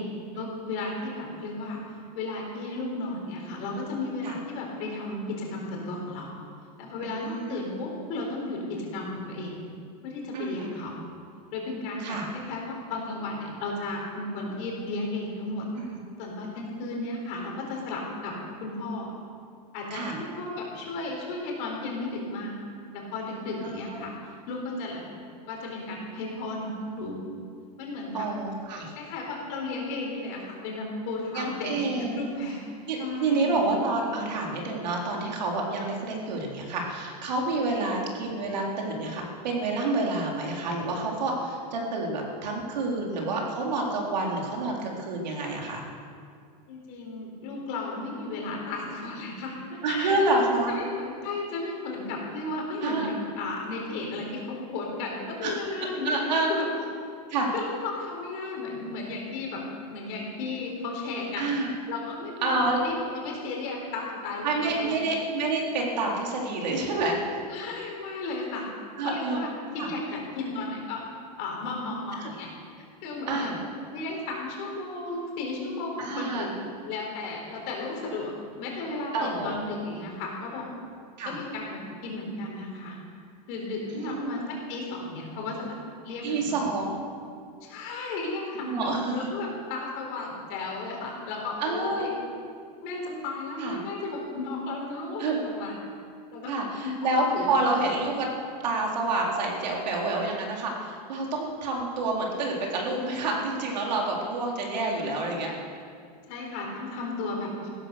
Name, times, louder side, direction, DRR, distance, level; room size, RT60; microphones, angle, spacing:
voice 1, 0.0-1.8 2.1-6.3 6.8-9.6 10.0-11.1 11.5-15.7 16.2-19.1 19.7-22.6 22.9-24.1 24.5-25.0 25.5-27.2 27.8-28.3 29.0-32.7 33.0-33.5 46.7-56.7 57.5-59.6 59.9-61.5 61.9-65.0 67.5-68.7 69.0-71.0 71.4-72.5 73.0-73.5 73.9-76.6 76.9-78.3 78.6-80.7 81.2-83.0 83.5-84.4 84.7-85.8 86.0-86.7 87.6-92.1 92.8-95.7 96.3-97.0 97.3-97.5 104.5-105.1 106.3-107.7, left 2 dB, 40° left, -1 dB, 4.1 m, -34 dB
voice 2, 7.0-7.6 10.3-10.7 12.0-12.3 19.9-20.2 23.6-24.0 28.1-28.9 31.3-32.2 32.9-45.8 49.8-50.7 52.8-53.1 55.4-55.6 56.0-56.5 57.3-57.5 61.4-61.7 62.4-62.8 64.4-67.4 69.0-69.4 69.8-69.9 72.2-72.3 73.3-73.5 76.0-76.5 79.1-79.6 81.2-81.4 83.9-84.4 86.2-87.0 88.6-89.1 91.6-92.1 93.6-93.8 95.2-95.4 96.5-98.3 98.6-105.5, right 2 dB, 85° right, -1 dB, 4.0 m, -28 dB
16.0 x 12.5 x 6.6 m, 2.2 s
supercardioid pair, 170°, 21 cm